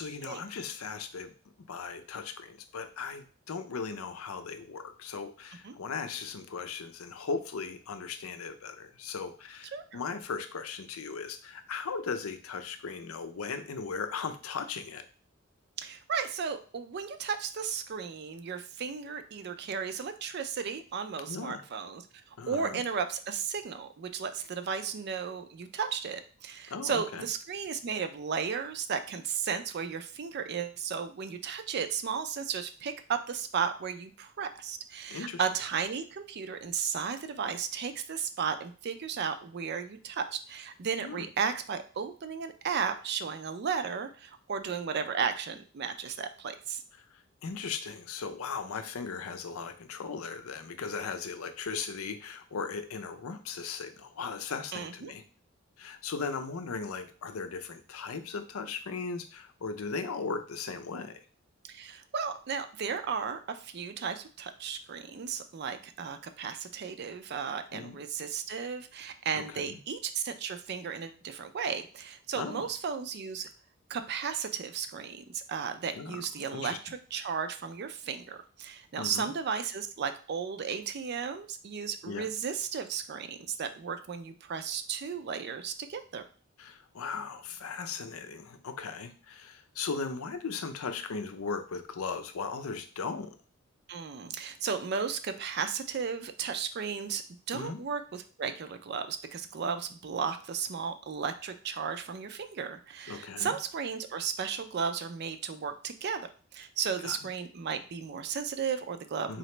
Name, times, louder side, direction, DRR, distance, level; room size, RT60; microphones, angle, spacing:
voice 1, 0.0-1.3 1.7-15.0 21.3-21.6 22.4-22.8 26.7-27.2 35.1-35.4 41.0-41.3 47.1-55.2 55.8-61.2 67.7-68.0 69.3-69.8 72.3-72.7 75.9-76.8 79.0-79.3 82.1-82.3 86.6-93.4 97.5-97.8 103.1-103.5 107.0-107.2 109.3-109.4, left 5 dB, 85° left, 8 dB, 0.5 m, -38 dB
voice 2, 15.8-22.0 22.3-46.8 54.7-55.1 61.7-73.5 73.9-86.2 93.9-109.4, right 6 dB, 50° right, 9 dB, 0.4 m, -34 dB
4.0 x 2.9 x 3.2 m, 0.39 s
head